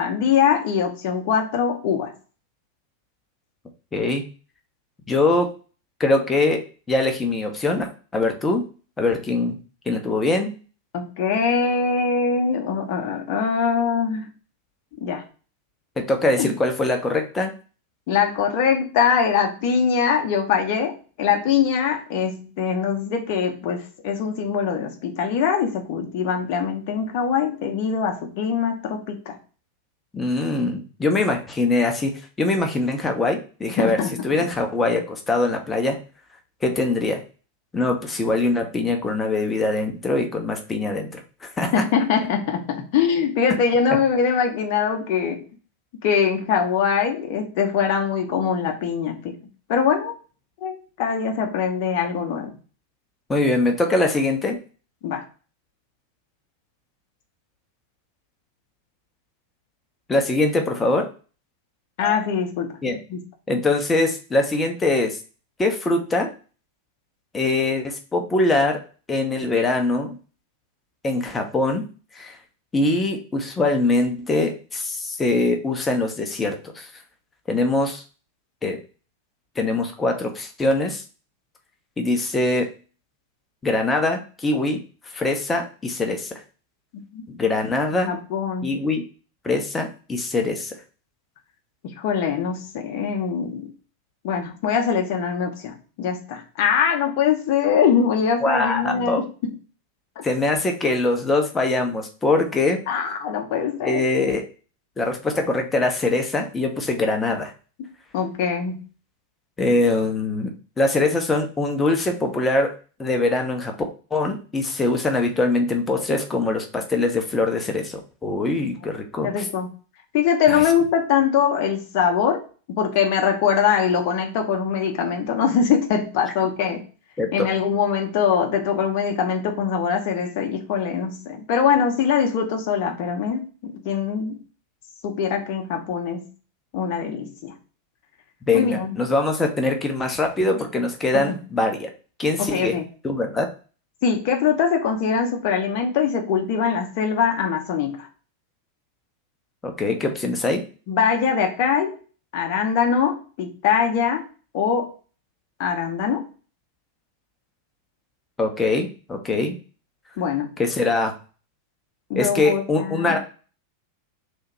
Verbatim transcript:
Sandía y opción cuatro, uvas. Ok. Yo creo que ya elegí mi opción. A ver tú, a ver quién, quién la tuvo bien. Ok. Uh, uh, uh. Ya. ¿Te toca decir cuál fue la correcta? La correcta era piña, yo fallé. La piña este, nos dice que pues, es un símbolo de hospitalidad y se cultiva ampliamente en Hawái debido a su clima tropical. Mm, yo me imaginé así, yo me imaginé en Hawái, dije, a ver, si estuviera en Hawái acostado en la playa, ¿qué tendría? No, pues igual y una piña con una bebida adentro y con más piña adentro. Fíjate, yo no me hubiera imaginado que, que en Hawái este, fuera muy común la piña, fíjate. Pero bueno, cada día se aprende algo nuevo. Muy bien, ¿me toca la siguiente? Va. La siguiente, por favor. Ah, sí, disculpa. Bien, entonces la siguiente es, ¿qué fruta es popular en el verano en Japón y usualmente se usa en los desiertos? Tenemos, eh, tenemos cuatro opciones y dice granada, kiwi, fresa y cereza. Granada, Japón. Kiwi, fresa y cereza. Híjole, no sé. Bueno, voy a seleccionar mi opción. Ya está. ¡Ah, no puede ser! Volví a fallar. Wow. Se me hace que los dos fallamos porque ¡Ah, no puede ser! eh, la respuesta correcta era cereza y yo puse granada. Ok. Eh, las cerezas son un dulce popular de verano en Japón y se usan habitualmente en postres como los pasteles de flor de cerezo. ¡Uy, qué rico! Qué rico. Fíjate, no me gusta tanto el sabor porque me recuerda y lo conecto con un medicamento. No sé si te pasó que en algún momento te tocó un medicamento con sabor a cereza. Híjole, no sé. Pero bueno, sí la disfruto sola, pero mira, quien supiera que en Japón es una delicia. Venga, nos vamos a tener que ir más rápido porque nos quedan varias. ¿Quién okay, sigue? Okay. Tú, ¿verdad? Sí, ¿qué frutas se consideran superalimento y se cultiva en la selva amazónica? Ok, ¿qué opciones hay? Baya de acai, arándano, pitaya o arándano. Ok, ok. Bueno. ¿Qué será? Es que un, un ar-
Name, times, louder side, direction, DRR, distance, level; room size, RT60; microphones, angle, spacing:
voice 1, 0.0-2.1 10.9-14.3 15.0-15.2 16.4-16.5 18.1-29.4 33.8-34.1 41.7-45.5 46.0-49.3 49.7-50.1 50.6-52.6 55.0-55.2 62.0-62.8 63.1-63.2 87.1-87.2 88.0-88.7 91.8-93.7 94.2-99.5 100.2-100.3 102.9-104.0 108.1-108.8 119.2-119.7 120.1-122.4 122.7-126.8 127.3-134.4 135.0-136.3 136.7-137.5 138.5-138.9 141.1-141.4 142.4-142.8 144.0-148.1 150.9-151.9 152.3-154.3 154.5-154.9 155.6-156.3 160.2-160.5 162.1-163.2, left 7 dB, 45° left, 2 dB, 0.9 m, -22 dB
voice 2, 3.9-4.2 5.1-5.5 6.0-6.6 6.9-8.7 9.0-9.6 9.9-10.5 16.0-17.5 30.1-32.1 32.4-34.0 34.2-36.0 36.6-37.2 37.7-41.7 53.3-54.6 60.1-61.1 62.8-63.0 63.5-65.2 65.6-66.3 67.3-68.8 69.1-70.1 71.0-71.9 72.1-72.4 72.7-76.9 77.5-78.0 78.6-78.8 79.6-81.0 82.0-82.7 83.6-84.8 85.1-86.3 87.3-88.1 88.6-89.0 89.4-90.8 98.4-99.2 100.2-102.8 103.8-104.4 105.0-107.5 109.6-112.7 113.0-113.7 114.1-119.3 120.5-120.6 127.2-127.5 138.5-141.9 142.2-142.8 143.0-143.5 149.6-150.6 158.4-159.6 160.6-161.1 162.2-163.2, left 2 dB, 15° left, 3 dB, 0.8 m, -22 dB
3.5 x 2.8 x 4.3 m, 0.37 s
figure-of-eight pair, 90°, 0 cm